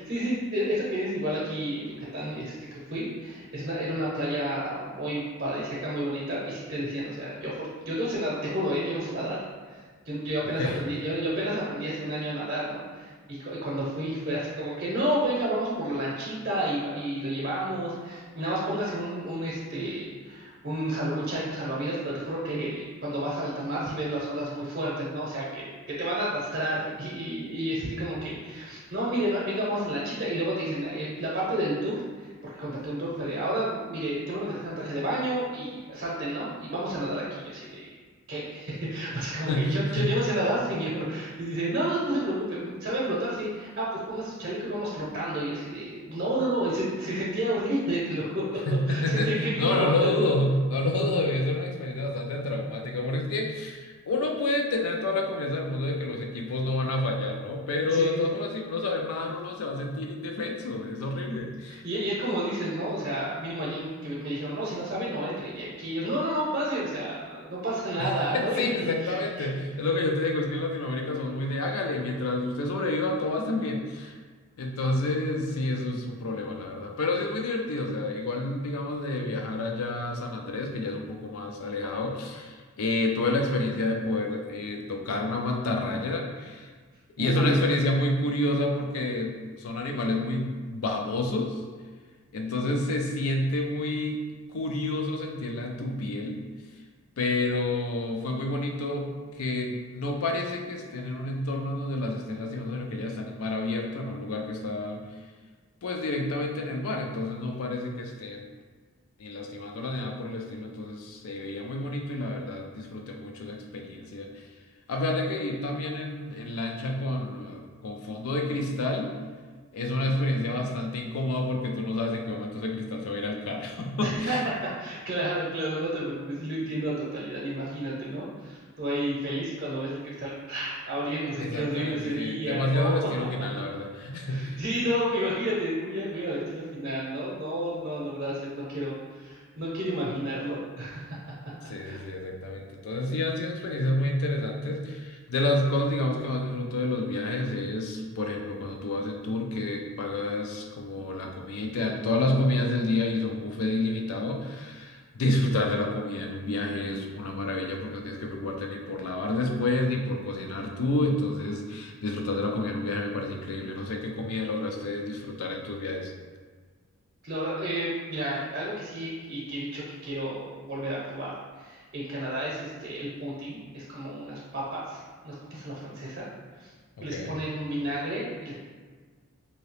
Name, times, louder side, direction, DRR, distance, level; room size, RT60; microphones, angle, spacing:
voice 1, 0.0-9.4 9.7-38.0 38.3-48.6 48.9-49.9 57.9-58.3 61.3-69.5 87.2-87.6 124.0-124.4 124.6-133.1 134.3-141.3 141.8-142.0 167.2-176.2 176.6-176.7 177.0-178.5, right 1 dB, 45° right, -6 dB, 0.7 m, -31 dB
voice 2, 10.6-11.0 39.5-40.2 48.7-61.8 68.0-74.1 74.6-86.7 87.2-91.6 92.3-94.2 94.5-96.4 97.2-105.1 105.8-108.5 109.2-114.5 114.9-119.1 119.7-124.4 131.4-134.6 141.7-166.1 177.0-177.3, left 2 dB, 90° left, 2 dB, 0.4 m, -29 dB
2.8 x 2.8 x 3.2 m, 1.5 s
head